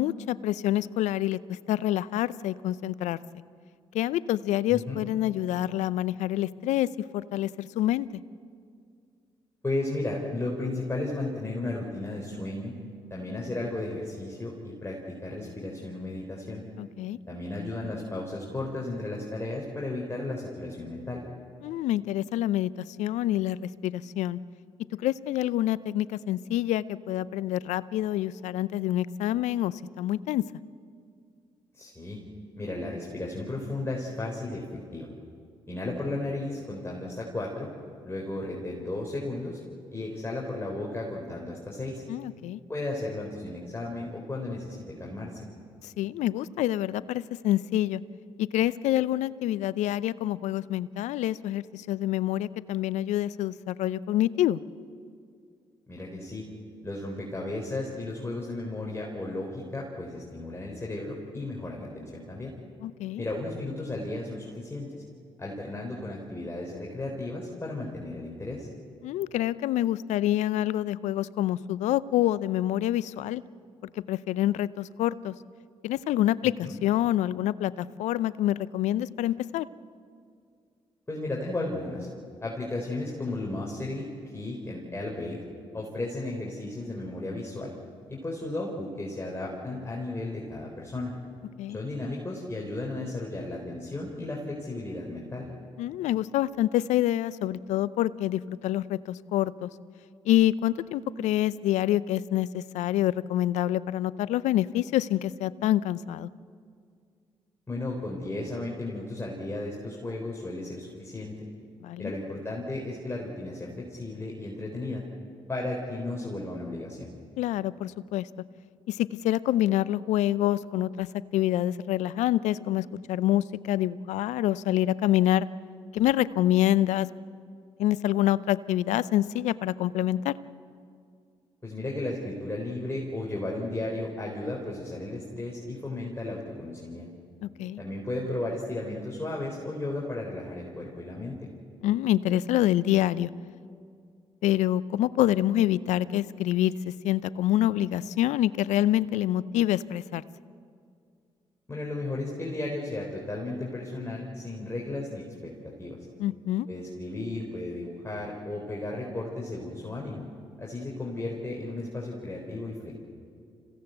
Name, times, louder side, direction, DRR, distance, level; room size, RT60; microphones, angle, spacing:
voice 1, 0.0-3.2 3.9-6.9 7.1-8.1 16.8-17.2 21.6-22.7 23.0-23.6 23.8-24.4 25.0-30.4 42.1-42.6 46.0-48.0 48.4-54.6 62.8-63.2 69.0-73.4 74.1-75.3 75.8-79.7 91.6-91.8 95.8-99.7 100.3-106.3 111.8-112.1 117.4-118.3 118.9-121.1 121.3-125.5 125.9-127.1 127.8-130.3 137.4-137.8 141.8-143.3 144.4-146.7 147.0-150.2 156.2-156.7, left 13 dB, 75° left, 19 dB, 0.6 m, -26 dB
voice 2, 4.7-5.0 9.6-12.8 13.1-16.6 17.3-21.2 31.7-32.2 32.6-35.1 35.7-37.7 38.1-39.6 39.9-42.0 42.7-45.5 55.9-56.5 56.8-62.5 63.2-64.9 65.4-68.7 76.6-76.8 81.1-82.1 82.4-84.1 84.3-85.4 85.7-87.7 88.1-91.1 91.7-95.5 107.7-111.4 112.0-115.0 115.5-117.1 131.6-137.1 137.8-141.5 151.7-156.1 156.7-160.3 160.6-163.0, left 2 dB, 20° left, -3 dB, 4.4 m, -34 dB
26.0 x 16.5 x 8.0 m, 2.2 s
hypercardioid pair, 50°, 12 cm